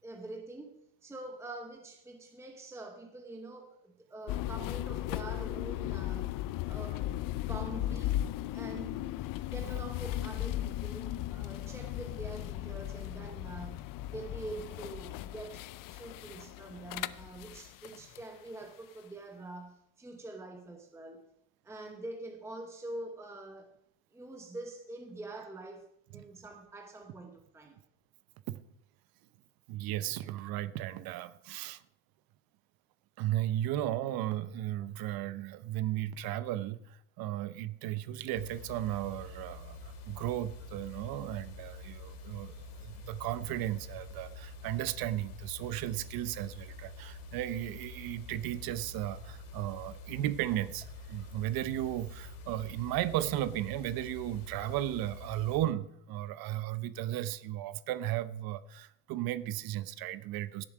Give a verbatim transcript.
everything. So uh, which which makes uh, people, you know, uh, come out of their own uh, uh, boundaries and get along with other people, uh, check with their teachers, and then uh, they'll be able to get few things from them, uh, which which can be helpful for their uh, future life as well. And they can also uh, use this in their life in some at some point of time. Yes, you're right. And uh, you know, uh, tra- when we travel, uh, it uh, hugely affects on our uh, growth, you know, and uh, you, you, the confidence, uh, the understanding, the social skills as well. Right? Uh, It, it teaches uh, uh, independence. Whether you, uh, in my personal opinion, whether you travel uh, alone or, or with others, you often have uh, to make decisions, right? Where to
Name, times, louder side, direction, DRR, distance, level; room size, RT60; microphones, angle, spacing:
voice 1, 0.0-6.4 6.6-7.1 7.4-8.1 8.5-9.0 9.5-21.2 21.6-23.7 24.1-27.8, right 2 dB, 5° right, 4 dB, 1.0 m, -45 dB
sound 1, 4.3-18.2, left 14 dB, 55° left, 0.6 m, -37 dB
voice 2, 29.7-31.8 33.2-60.6, right 13 dB, 60° right, 16 dB, 0.8 m, -35 dB
sound 2, 38.3-55.6, left 2 dB, 80° left, 3.3 m, -47 dB
17.0 x 7.4 x 4.9 m, 0.75 s
cardioid pair, 140°, 39 cm